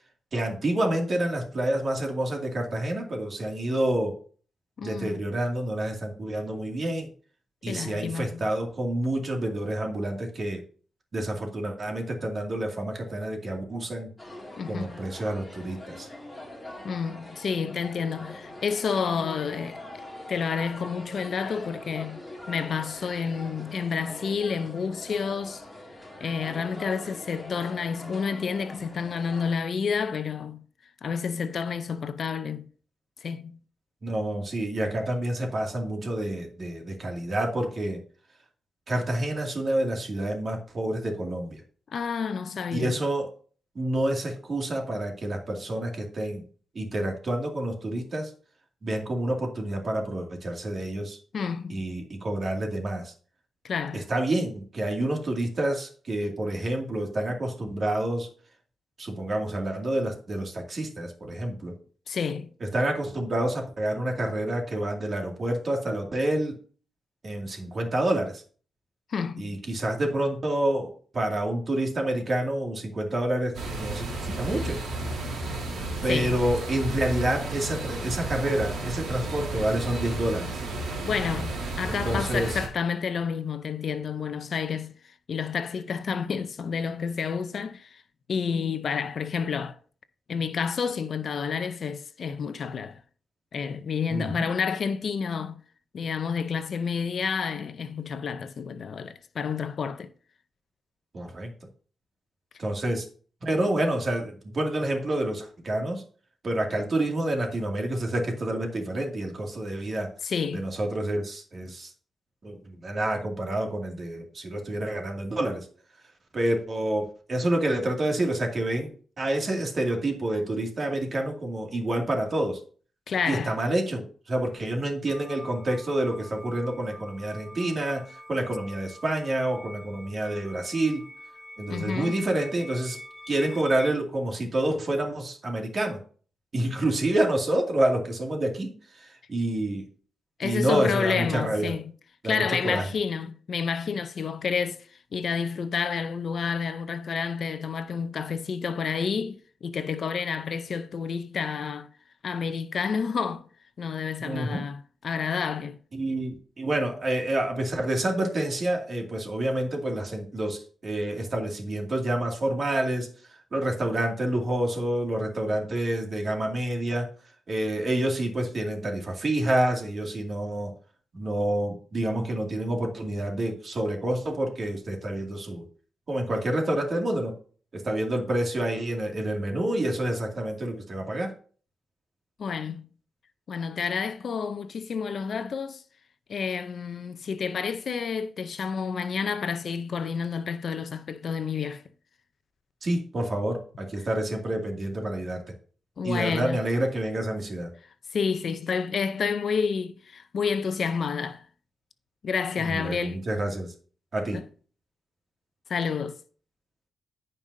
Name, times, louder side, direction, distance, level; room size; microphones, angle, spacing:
voice 1, 0.3-4.1 4.8-7.1 7.6-10.6 11.1-14.1 14.7-16.1 34.0-38.0 38.9-41.6 42.7-43.3 43.7-46.4 46.7-48.3 48.8-51.2 51.7-53.1 53.9-58.3 59.0-61.7 62.6-66.6 67.2-68.4 69.4-74.8 76.0-80.6 81.9-82.6 94.1-94.5 101.1-101.5 102.6-103.1 103.4-106.0 106.4-110.1 110.5-111.9 112.4-115.7 116.3-122.6 123.3-131.1 131.6-133.0 133.3-136.0 136.5-139.9 140.4-141.7 142.2-142.9 154.2-154.7 155.9-167.1 167.5-170.7 171.1-175.6 176.1-177.3 177.7-181.3 192.8-195.4 196.0-197.7 202.6-203.7 204.1-204.4, right 1 dB, 40° right, 2.4 m, -28 dB
voice 2, 4.8-5.2 7.7-8.5 14.6-15.0 16.8-19.8 20.3-22.2 22.5-25.6 26.2-30.6 31.0-32.7 33.2-33.6 41.9-42.9 51.3-51.9 53.6-54.0 62.1-62.5 69.1-69.6 76.1-76.4 81.0-84.9 85.3-88.0 88.3-89.8 90.3-93.0 93.5-95.6 95.9-100.1 110.2-110.7 123.1-123.5 131.7-132.2 140.4-141.8 142.2-151.9 152.2-153.4 153.8-155.8 182.4-182.8 183.5-185.8 186.3-191.8 196.0-196.6 198.1-201.5 202.2-203.2 204.3-204.4 205.7-206.2, left 6 dB, 55° left, 0.6 m, -29 dB
Food mkt ambience, 14.2-29.5, left 1 dB, 5° left, 2.4 m, -43 dB
sound 1, 73.5-82.7, right 2 dB, 75° right, 2.8 m, -32 dB
sound 2, 125.1-133.9, left 1 dB, 25° left, 2.1 m, -45 dB
15.0 x 5.4 x 2.7 m
cardioid pair, 110°, 0 cm